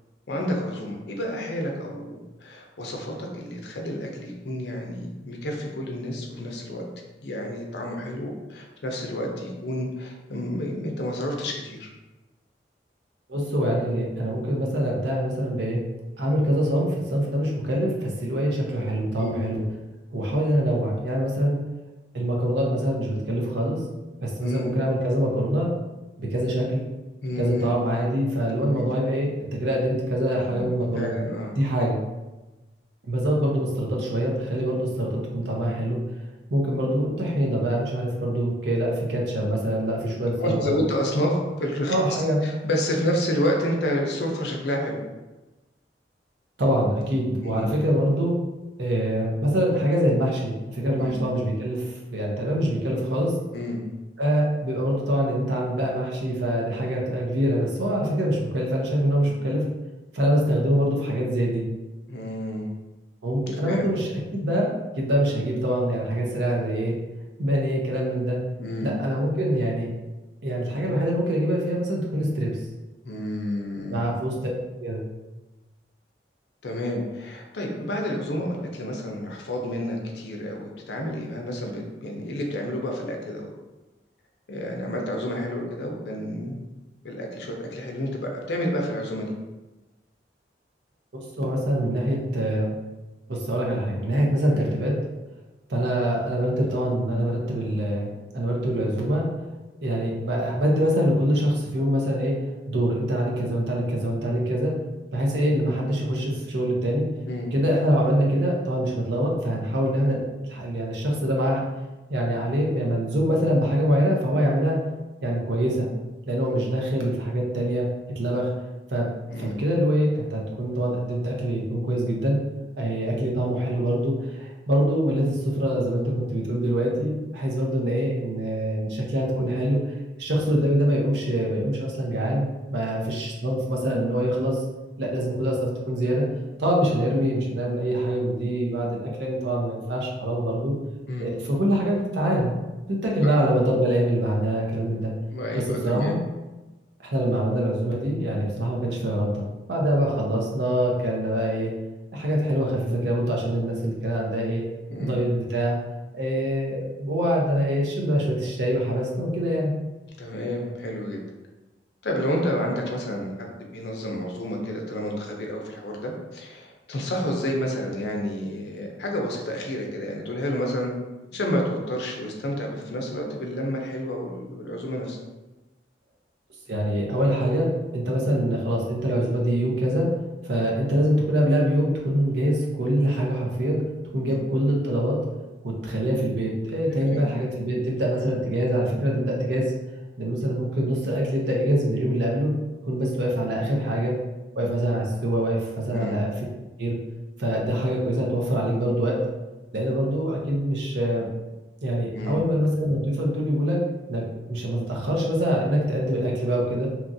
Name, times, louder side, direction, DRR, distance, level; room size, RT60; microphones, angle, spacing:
voice 1, 0.3-6.8 7.2-11.9 19.2-19.5 24.4-24.7 27.2-27.7 28.6-28.9 30.5-30.7 31.0-31.5 39.8-40.0 40.4-41.9 42.4-45.0 47.4-47.7 51.0-51.2 53.5-53.9 59.2-59.4 62.1-62.7 63.6-63.9 68.6-68.9 73.0-74.1 76.6-83.5 84.5-86.6 87.0-89.3 94.5-94.7 107.3-107.5 116.5-116.7 119.3-119.6 141.1-141.3 143.2-143.3 145.3-146.2 154.9-155.2 160.2-161.2 162.0-170.9 171.3-175.2 184.2-184.4 187.0-187.2 195.9-196.2 202.1-202.5, equal, 70° left, 1 dB, 0.5 m, -30 dB
voice 2, 13.3-15.8 16.2-19.6 20.1-21.6 22.1-23.8 24.2-25.7 26.2-26.8 27.4-31.1 31.5-32.0 33.0-36.0 36.5-40.7 41.9-42.4 46.6-48.4 48.8-53.3 54.2-59.6 60.1-61.6 63.2-64.7 65.0-66.9 67.4-68.4 68.8-69.9 70.4-72.5 73.9-74.3 74.8-75.0 91.1-92.8 93.3-94.9 95.7-99.3 99.8-102.4 102.7-104.7 105.1-107.1 107.5-110.2 110.5-111.6 112.1-114.8 115.2-115.9 116.3-117.9 118.2-118.5 118.9-119.1 119.4-122.4 122.8-134.6 135.0-136.2 136.6-140.7 141.2-142.5 142.9-145.1 145.5-146.2 147.0-151.7 152.1-154.6 155.0-155.7 156.1-159.7 176.7-180.1 180.4-183.8 184.1-185.2 185.6-189.7 190.2-192.5 192.9-194.1 194.6-196.3 196.8-197.0 197.4-199.2 199.7-201.3 201.8-203.8 204.1-204.2 204.5-206.9, equal, 80° right, -2 dB, 0.7 m, -24 dB
2.9 x 2.4 x 2.6 m, 1.1 s
head